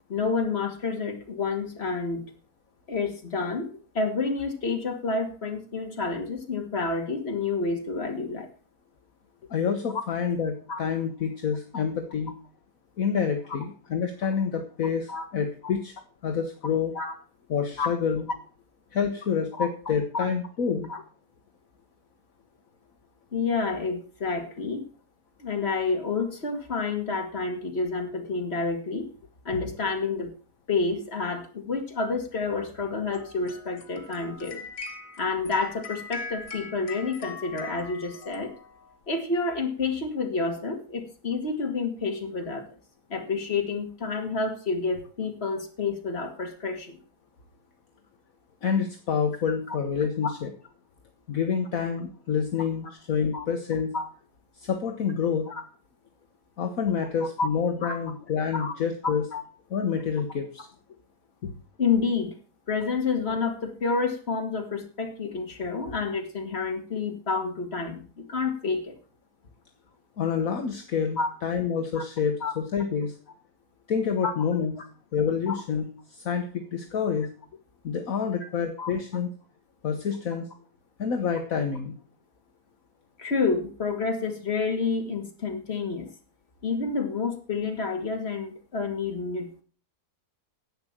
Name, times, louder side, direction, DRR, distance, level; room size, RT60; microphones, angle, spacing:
voice 1, 0.1-2.2 2.9-8.5 10.7-10.8 11.7-11.8 15.1-15.2 17.0-17.1 17.8-17.9 19.6-19.7 20.1-20.3 20.9-21.0 23.3-24.8 25.4-29.1 29.4-30.3 30.7-34.6 35.2-38.5 39.1-42.6 43.1-47.0 50.2-50.3 53.3-53.5 53.9-54.1 55.5-55.6 57.4-57.5 57.8-57.9 58.5-58.7 59.0-59.4 61.8-62.4 62.7-68.9 71.2-71.3 72.0-72.1 72.4-72.5 74.2-74.3 75.5-75.6 78.4-78.5 78.8-78.9 83.2-86.1 86.6-89.5, left 4 dB, 40° left, 4 dB, 2.4 m, -29 dB
voice 2, 9.5-12.3 13.0-15.9 16.2-17.0 17.5-18.3 18.9-20.9 48.6-50.5 51.3-53.9 54.5-55.5 56.6-59.2 59.7-60.7 61.4-61.5 70.2-73.2 73.9-74.7 75.1-77.3 77.8-79.3 79.8-80.5 81.0-81.9, left 6 dB, 60° left, 5 dB, 1.6 m, -28 dB
sound 1, 33.1-39.0, left 4 dB, 85° left, 2.1 m, -41 dB
11.0 x 8.2 x 7.4 m, 0.40 s
omnidirectional pair, 1.6 m